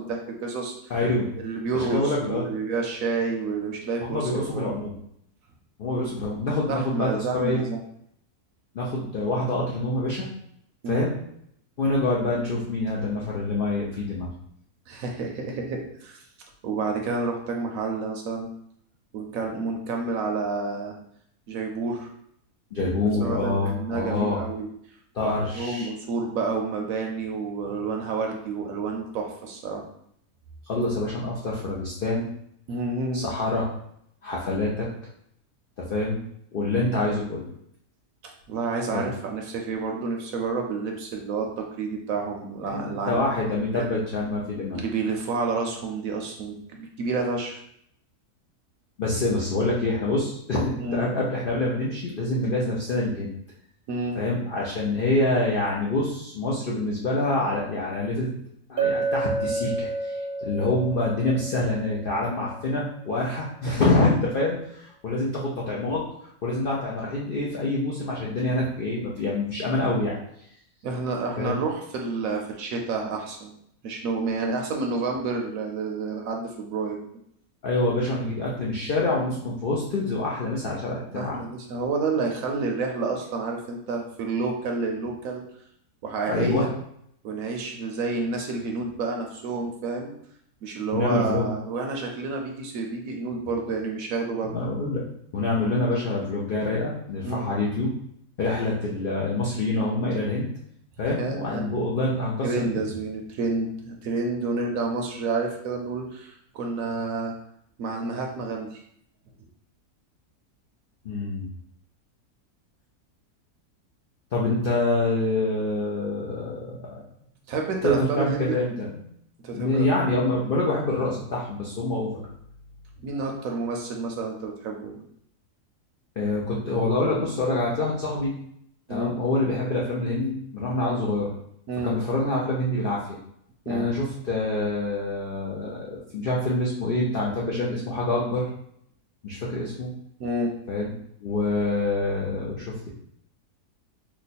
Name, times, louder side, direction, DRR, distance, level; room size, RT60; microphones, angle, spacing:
voice 1, 0.0-0.7 1.4-4.8 6.7-7.8 10.8-11.0 14.9-16.2 16.6-18.5 19.1-21.0 21.5-22.1 23.2-24.7 25.2-29.8 32.7-33.2 38.5-43.3 43.7-43.8 44.7-47.6 50.8-51.1 53.9-54.2 70.8-73.5 73.8-77.0 81.1-85.4 86.0-86.7 87.2-90.1 90.6-94.5 97.2-97.5 101.2-101.8 102.4-107.3 107.8-108.8 117.5-118.6 119.4-119.9 123.0-125.0 128.9-129.2 130.8-130.9 131.7-132.0 133.7-134.0 140.2-140.6, right 3 dB, 70° right, 2 dB, 0.9 m, -29 dB
voice 2, 0.9-1.3 1.7-2.4 4.1-4.9 5.8-7.6 8.7-10.3 10.9-11.1 11.8-14.3 22.7-24.4 25.1-25.9 30.7-32.3 33.1-33.7 34.2-34.9 35.8-36.2 36.5-37.5 38.9-39.1 42.6-44.8 49.0-53.3 54.1-58.3 58.7-66.0 66.4-70.2 71.4-71.6 77.6-81.4 86.3-86.7 90.9-91.5 94.5-95.0 95.3-97.9 98.4-100.5 101.0-102.8 111.0-111.5 114.3-117.0 117.8-119.1 119.5-122.2 126.2-128.3 128.9-131.3 131.8-133.2 133.7-138.5 139.2-139.9 140.7-140.9 141.2-142.9, left 2 dB, 75° left, -4 dB, 0.5 m, -26 dB
Chink clink, 58.8-62.8, right 3 dB, 50° right, 0.7 m, -30 dB
3.0 x 2.2 x 4.0 m, 0.71 s
omnidirectional pair, 1.7 m